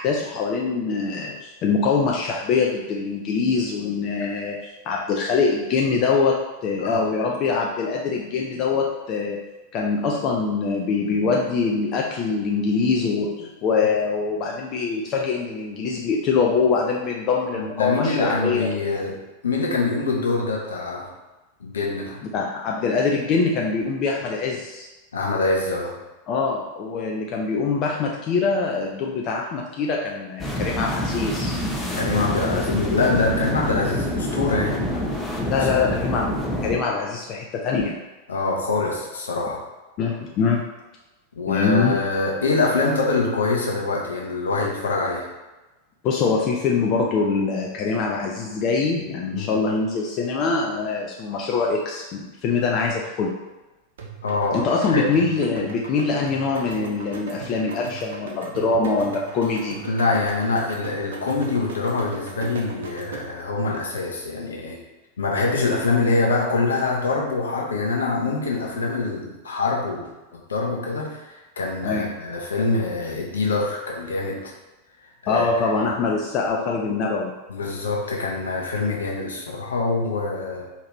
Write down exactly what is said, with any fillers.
أحداثه حوالين المقاومة الشعبية ضد الإنجليز، وإن عبد الخالق الجني دوت أو يا ربي عبد القادر الجني دوت كان أصلا بي- بيودي الأكل للإنجليز، و- و- وبعدين بيتفاجئ إن الإنجليز بيقتلوا أبوه، وبعدين بينضم ده للمقاومة مين اللي عم الشعبية. بي مين اللي كان بيقوم بالدور ده بتاع الجن ده؟ بتاع عبد القادر الجني كان بيقوم بيه أحمد عز. احمد عز اه. اه، واللي كان بيقوم بأحمد كيرة، الدور بتاع أحمد كيرة كان كريم عبد العزيز. كريم عبد العزيز، لا ده كريم عبد العزيز اسطوره يعني. لا لا لا، كريم عبد كريم عبد العزيز في حتة تانية. اه خالص الصراحه. مم. مم. وايه الافلام طب الكويسه دلوقتي يعني اللي الواحد يتفرج عليها؟ بص، هو في فيلم برضو لكريم عبد العزيز جاي يعني ان شاء الله ينزل سينما، آه، اسمه مشروع اكس. الفيلم ده انا عايز ادخله. انت اه اصلا بتميل بتميل لانهي نوع من ال- الافلام، الاكشن ولا الدراما ولا الكوميدي؟ لا يعني انا ال- الكوميدي والدراما بالنسبه لي آه، هما الاساس يعني. ما بحبش الافلام اللي هي بقى كلها ضرب وحرب يعني. انا ممكن افلام الحرب والضرب وكده كان ايوه. آه، فيلم آه، الديلر كان جامد. اه آه، طبعا، احمد السقا وخالد النبوي. بالظبط كان فيلم جامد الصراحه. و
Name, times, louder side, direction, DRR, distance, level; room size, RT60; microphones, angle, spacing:
voice 1, 0.0-6.4 6.6-9.4 9.7-19.0 22.3-24.9 26.3-31.5 35.5-36.3 36.6-38.0 40.0-40.6 41.5-42.0 46.0-53.4 54.5-59.8 71.8-72.1 75.3-77.3 77.7-77.8, left 4 dB, 35° left, -1 dB, 0.4 m, -23 dB
voice 2, 17.5-19.2 19.4-21.1 21.6-22.2 25.1-25.9 31.9-36.0 38.3-39.6 41.3-45.3 49.3-49.5 54.2-55.1 59.9-64.8 65.2-70.1 70.5-74.5 75.2-75.5 77.5-80.6, left 3 dB, 70° left, -1 dB, 0.8 m, -24 dB
sound 1, 30.4-36.8, equal, 20° left, 0.8 m, -26 dB
sound 2, 54.0-63.5, right 4 dB, 60° right, 0.5 m, -38 dB
4.6 x 2.9 x 3.1 m, 1.1 s
figure-of-eight pair, 90°, 0 cm